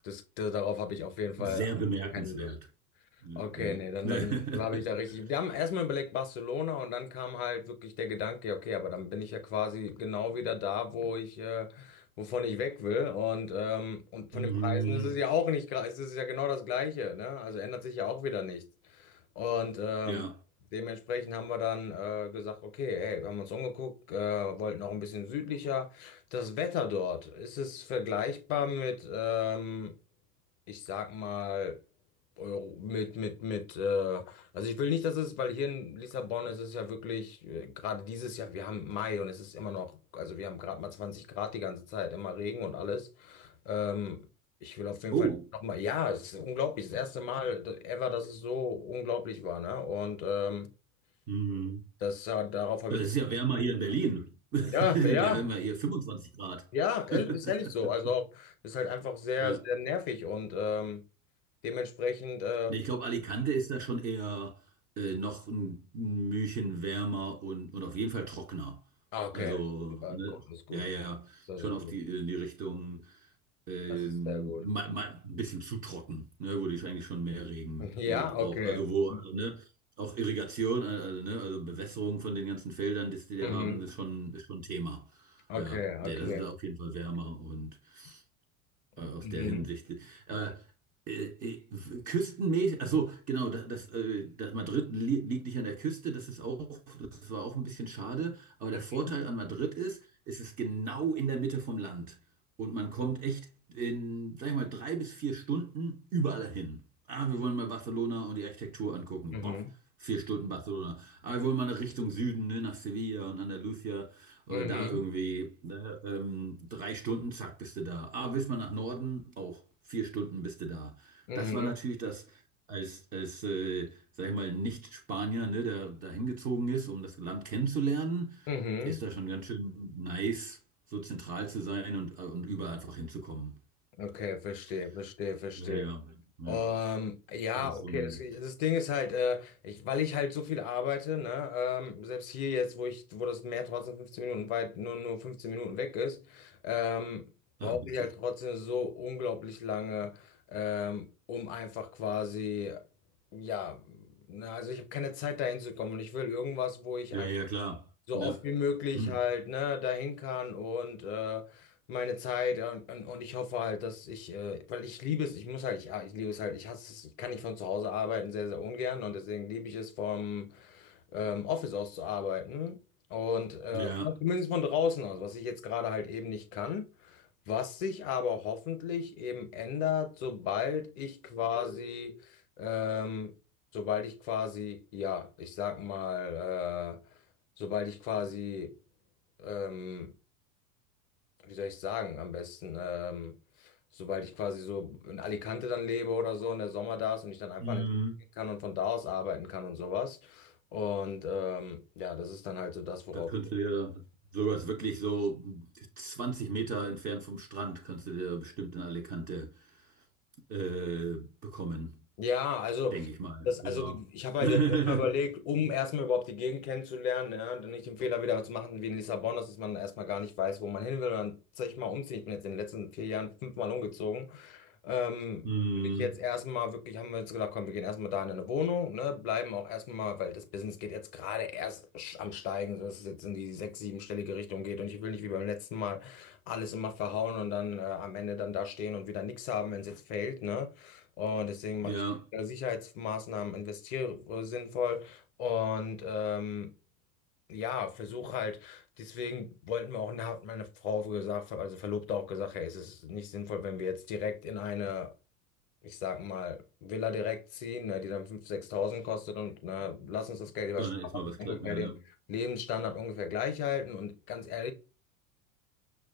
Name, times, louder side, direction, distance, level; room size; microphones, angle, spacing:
voice 1, 0.0-1.7 2.1-2.5 3.4-20.2 20.7-30.0 30.7-31.8 32.4-44.2 44.6-45.3 45.6-50.7 52.0-53.1 54.6-55.4 56.7-61.0 61.6-62.7 69.1-69.7 70.0-70.9 71.5-71.9 73.9-74.6 77.8-78.8 79.1-79.2 83.4-83.9 85.5-86.4 89.2-89.7 98.7-99.1 109.3-109.7 114.5-115.0 121.3-121.7 128.5-129.0 134.0-135.9 136.4-147.3 147.6-152.8 153.3-157.3 158.1-172.8 173.1-183.3 183.7-187.0 187.6-188.7 189.4-190.1 191.4-193.3 193.6-197.9 198.4-203.3 212.2-213.0 213.4-225.6 226.0-242.0 242.3-246.7 247.5-255.1 255.8-260.9 261.4-261.9 262.3-264.7, left 7 dB, 40° left, 0.6 m, -34 dB
voice 2, 1.4-2.6 3.2-4.8 14.3-15.1 20.1-20.3 45.1-45.5 51.3-51.8 52.9-56.7 57.1-57.7 59.4-59.6 62.7-64.6 65.0-68.8 69.3-70.4 70.7-73.2 73.7-79.6 80.0-88.2 89.0-90.7 91.1-102.2 102.6-106.8 107.1-109.6 110.0-119.6 119.9-122.4 122.7-128.5 128.9-130.6 130.9-133.5 135.6-136.0 136.4-136.6 137.5-138.2 147.6-147.9 157.1-157.9 158.1-158.4 158.9-159.2 173.7-174.1 197.6-198.2 203.1-204.0 204.3-209.9 210.5-212.0 212.9-214.0 214.4-215.1 225.4-226.1 241.8-242.2 260.8-262.0, right 4 dB, 20° right, 0.4 m, -34 dB
6.1 x 2.2 x 2.3 m
figure-of-eight pair, 80°, 43 cm